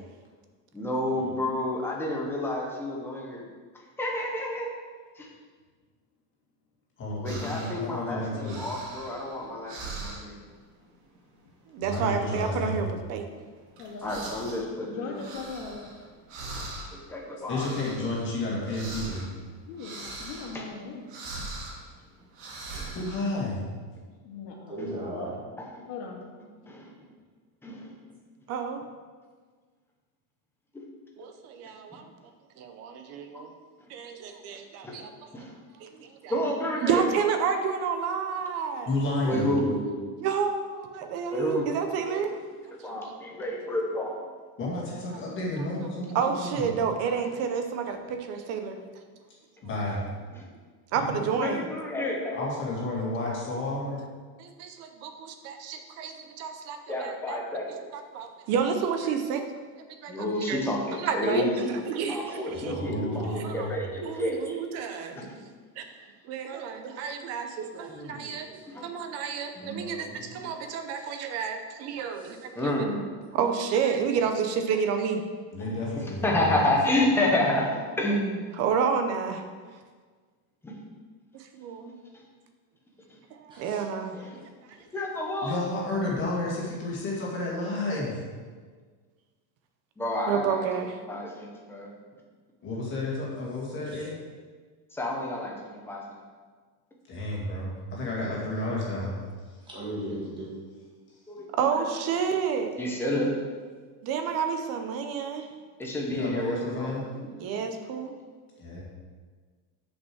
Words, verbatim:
No, bro. I didn't realize she was on here. Oh, Wait, can I take my last name off, bro? I don't want my last name on here. That's why everything I put on here was fake. Alright, so I'm just put Jordan. They should take Jordan. She got a pay people. Hi. No. Hold on. Oh. What's up, y'all? Why the fuck can't want to get one? Y'all Taylor arguing on live. You lying? Yo, what the hell? Is that Taylor? Why my TikTok updated? Oh shit, no, it ain't Taylor. It's somebody got a picture of Taylor. Bye. I'm gonna join. I was gonna join and watch so hard. This bitch like Buku that shit crazy, but y'all slapped her back. Yo, listen what she said. Oh, she talking. I'm not playing. Wait, hold on. I already passed this. Come on, Naya. Come on, Naya. Let me get this bitch. Come on, bitch. I'm back on your ass. Come here. Mm. Oh, shit. Let me get off this shit if they get on me. Hold on now. Yeah, man. Yo, I earned a dollar and sixty-three cents over that live. Bro, I You're broken. What was that? What was that? So I only got like twenty-five cents. Dang, bro. I think I got like three dollars now. Oh shit. You should've. Damn, I got me some money. It should be in your phone. Yes, cool.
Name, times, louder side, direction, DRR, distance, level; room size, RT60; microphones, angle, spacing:
voice 1, 0.7-3.4 4.0-4.7 5.2-5.3 7.2-10.3 14.0-15.2 16.9-17.7 20.5-20.6 22.7-22.9 24.8-24.9 25.7-25.8 26.7-26.9 27.6-27.9 30.7-30.8 34.8-35.0 35.3-35.5 36.3-37.1 39.2-39.7 41.3-41.7 42.0-42.2 42.8-44.2 50.3-50.4 51.4-52.4 56.9-57.8 60.1-61.7 62.1-62.8 63.1-64.6 65.1-65.4 67.9-68.3 68.7-68.9 69.5-69.8 70.0-70.4 72.5-73.0 75.6-75.7 76.2-78.5 80.6-80.8 84.2-84.4 84.9-85.6 90.0-90.6 91.1-91.9 94.9-96.2 101.3-101.8 102.8-103.3 105.8-106.9, left 1 dB, 5° left, -1 dB, 0.7 m, -30 dB
voice 2, 7.0-8.6 11.8-12.8 17.5-19.2 22.9-23.6 38.9-39.5 44.6-46.7 49.6-50.0 52.3-54.0 62.5-63.8 75.5-76.7 85.4-88.2 92.6-94.2 97.1-99.1 106.1-107.1 108.6-108.8, left 2 dB, 25° left, -5 dB, 2.0 m, -31 dB
sound 1, 7.3-7.9 8.2-10.5 10.8-11.1 11.4-11.8 12.2-14.7 14.9-23.4, right 2 dB, 75° right, 2.5 m, -41 dB
voice 3, 11.7-13.3 28.5-28.8 31.2-32.1 32.6-33.5 33.9-35.1 35.8-36.3 36.8-38.9 40.2-42.3 42.8-43.0 46.1-48.8 50.9-51.6 54.4-57.4 57.9-59.4 60.0-60.6 61.0-62.6 63.4-65.3 65.8-65.9 66.2-72.7 73.3-75.2 78.6-79.4 81.3-81.9 83.3-84.2 90.3-91.0 101.5-102.7 104.0-105.5 107.4-108.1, right 6 dB, 35° right, 6 dB, 0.6 m, -30 dB
voice 4, 13.8-14.1 14.9-15.8 19.7-21.0 24.2-25.4 25.9-26.3, left 5 dB, 80° left, -1 dB, 1.9 m, -40 dB
voice 5, 24.7-25.4 39.3-40.0 50.9-51.2 62.5-63.6 69.6-70.1 72.2-72.4 83.5-83.8 93.9-94.1 99.6-100.5, right 1 dB, 10° right, -6 dB, 1.7 m, -35 dB
6.6 x 5.4 x 6.1 m, 1.5 s
cardioid pair, 175°, 47 cm